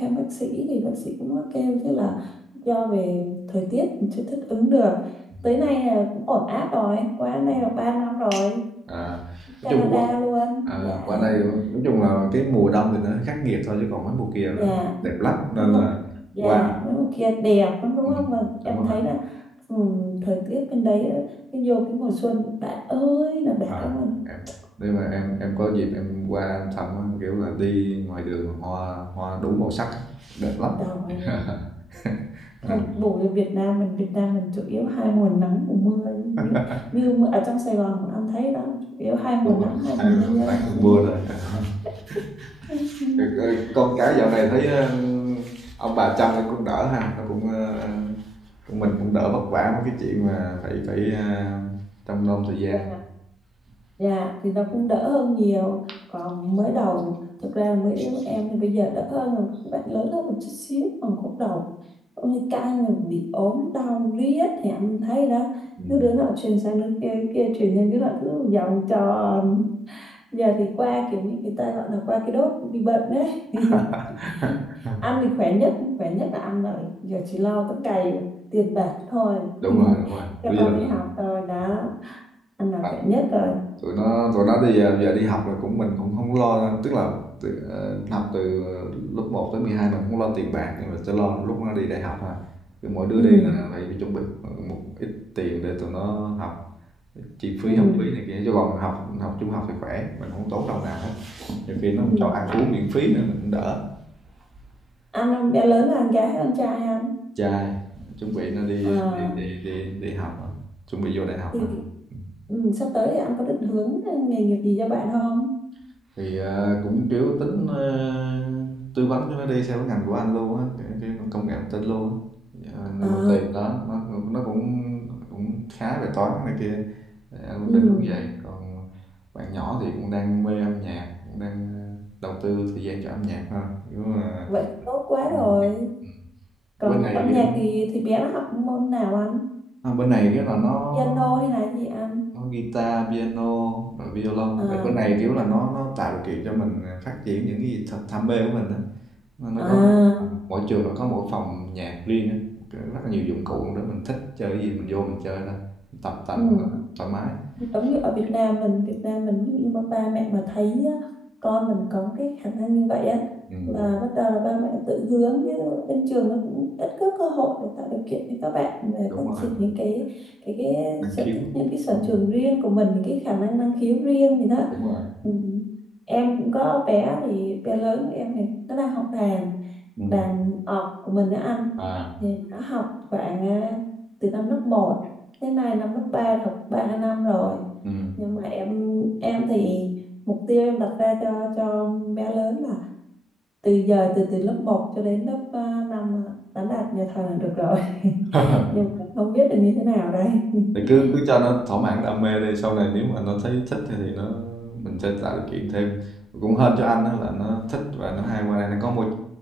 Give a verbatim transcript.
Các bác sĩ thì bác sĩ cũng kêu chứ là do về thời tiết mình chưa thích ứng được. Tới nay là cũng ổn áp rồi, qua đây là ba năm rồi. À, nói chung Canada qua, luôn. à, Dạ. qua đây nói chung là cái mùa đông thì nó khắc nghiệt thôi, chứ còn mấy mùa kia là Dạ. đẹp lắm, nên Đúng rồi. là qua Dạ, mấy mùa kia đẹp lắm đúng ừ, không? Mà em đúng rồi. thấy là ừm, thời tiết bên đấy cái vô cái mùa xuân đã ơi là đã À, lắm. em nếu mà em em có dịp em qua em thăm á, kiểu là đi ngoài đường hoa hoa đủ màu sắc, đẹp lắm. Rồi. À, Còn bù ở Việt Nam mình Việt Nam mình chủ yếu hai mùa nắng mùa mưa như, như mưa- ở trong Sài Gòn anh thấy đó chủ yếu hai mùa đúng rồi, nắng hai hai mùa mưa. nắng mùa mưa rồi. Cái- cái con cái dạo này thấy ờ, ông bà chăm nó cũng đỡ ha, nó cũng ờ, cũng mình cũng đỡ vất vả với cái chuyện mà phải phải ờ, trông nom thời gian. Dạ. Dạ thì nó cũng đỡ hơn nhiều. Còn mới đầu thực ra mấy đứa em thì bây giờ đỡ hơn rồi, các bạn lớn hơn một chút xíu. Còn khúc đầu ông ấy căng rồi bị ốm đau riết thì em thấy đó, Ừ. cứ đứa nào truyền sang đứa kia, kia truyền sang đứa nào cứ vòng tròn. Giờ thì qua kiểu như người ta gọi là qua cái đốt bị bệnh đấy. Ăn thì khỏe nhất khỏe nhất là ăn rồi, giờ chỉ lo cái cày tiền bạc thôi, Đúng rồi, đúng rồi. cho Bây con giờ đi học thôi đó, ăn là à, khỏe nhất rồi. tụi nó tụi nó đi giờ đi học rồi cũng mình cũng không lo, tức là từ, ờ, học từ lớp một tới mười hai mình không lo tiền bạc, nhưng mà sẽ lo lúc nó đi đại học thôi. Cứ mỗi đứa đi Ừ. là phải chuẩn bị một ít tiền để tụi nó học, chi phí học Ừ. phí này kia, chứ còn học học trung học thì khỏe, mình không tốn đồng nào hết. Nhiều khi nó cho ăn uống miễn phí nữa mình cũng đỡ. Anh em bé lớn là anh gái hay anh trai anh? Trai chuẩn bị nó đi À, đi đi đi, đi học rồi, chuẩn bị vô đại học thì rồi. ừ, sắp tới thì anh có định hướng nghề nghiệp gì cho bạn không? Thì ờ, cũng kiểu tính ờ, tư vấn cho nó đi theo cái ngành của anh luôn á, cái, cái công nghệ thông tin luôn á. Dạ, nên À, tiền đó nó nó cũng cũng khá về toán này kia. Thì anh cũng định hướng ừ. vậy. Còn bạn nhỏ thì cũng đang mê âm nhạc, cũng đang đầu tư thời gian cho âm nhạc thôi. Kiểu là Vậy tốt quá ừ, rồi. ừ. bên Còn âm này nhạc thì thì bé nó học môn nào anh? à, bên này cái là nó Piano hay là gì anh? nó guitar, piano, rồi violon. Rồi bên À, này kiểu là nó nó tạo điều kiện cho mình phát triển những cái gì th- đam mê của mình đó. Nó nó có à, mỗi trường nó có một phòng nhạc riêng á, rất là nhiều dụng cụ để mình thích chơi cái gì mình vô mình chơi thôi, tập ừ. tành nó thoải mái. Giống như ở Việt Nam mình Việt Nam mình ví dụ như mà ba mẹ mà thấy á, con mình có cái khả năng như vậy á Ừ. là bắt đầu là ba mẹ tự hướng, chứ bên trường nó cũng ít có cơ hội để tạo điều kiện cho các bạn về Đúng phát rồi, triển những cái cái cái năng sở khiếu. thích, những cái sở Ừ. trường riêng của mình, những cái khả năng năng khiếu riêng gì đó. Đúng rồi. Ừ. Em cũng có bé thì bé lớn của em thì nó đang học đàn Ừ. đàn ọt của mình đó anh, À, thì nó học khoảng à, từ năm lớp một tới nay năm lớp ba, học ba năm rồi. ừ. Nhưng mà em em thì mục tiêu em đặt ra cho cho bé lớn là từ giờ từ từ lớp một cho đến lớp uh, năm đánh đạt nhà thờ là được rồi. Nhưng mà không biết là như thế nào đây. Thì cứ cứ cho nó thỏa mãn đam mê đi, sau này nếu mà nó thấy thích thì nó mình sẽ tạo điều kiện thêm. Cũng hên cho anh đó là nó thích và nó hay qua đây, nó có môi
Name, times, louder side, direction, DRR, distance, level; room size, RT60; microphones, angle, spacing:
voice 1, 0.0-2.3 2.6-5.1 5.4-8.6 9.6-11.3 14.5-14.9 15.6-15.8 16.3-19.4 19.7-21.2 21.5-24.1 30.8-31.6 32.6-36.6 36.9-40.9 42.7-43.4 52.7-52.8 54.0-55.8 56.1-57.1 57.4-61.6 62.2-65.6 65.9-73.8 75.0-78.2 78.5-80.0 80.6-82.2 82.6-83.6 93.2-93.5 97.6-98.0 102.0-102.4 105.1-107.1 108.8-109.5 111.5-111.8 112.5-115.5 123.0-123.4 127.6-128.3 134.5-135.9 136.8-139.4 140.9-142.3 144.6-145.1 149.6-150.4 156.3-156.8 157.6-161.1 161.4-163.2 163.7-171.2 171.5-174.8 175.2-175.7 176.1-179.5 180.1-181.7 182.2-183.8 184.2-185.0 185.4-187.6 188.2-189.9 190.2-192.8 193.6-198.9 199.1-201.2, equal, 10° right, -2 dB, 0.8 m, -23 dB
voice 2, 8.9-10.1 10.7-14.7 15.0-16.0 16.4-16.9 18.1-18.2 18.6-19.0 23.7-23.8 24.3-24.4 24.8-30.8 31.2-31.6 31.9-32.9 36.4-36.7 39.4-39.7 40.0-41.8 42.1-42.2 42.6-42.7 43.2-48.2 48.7-51.8 52.1-52.9 65.8-66.0 73.7-74.6 74.8-75.0 79.6-80.9 82.8-82.9 83.8-92.4 92.8-96.6 97.1-103.8 107.4-110.5 110.9-111.7 112.1-112.2 116.2-122.2 122.5-126.9 127.3-128.8 129.3-134.5 135.3-135.5 136.8-137.4 139.8-141.4 142.3-148.8 149.4-149.9 150.5-152.4 152.7-155.6 155.9-156.7 157.0-157.4 163.5-163.8 169.1-169.5 171.0-171.6 171.9-172.1 174.8-175.0 180.0-180.2 181.8-182.1 187.8-188.1 198.3-198.7 200.7-206.0 206.3-209.1, right 2 dB, 45° right, 3 dB, 0.4 m, -24 dB
2.2 x 2.2 x 2.8 m, 0.73 s
cardioid pair, 90°, 0 cm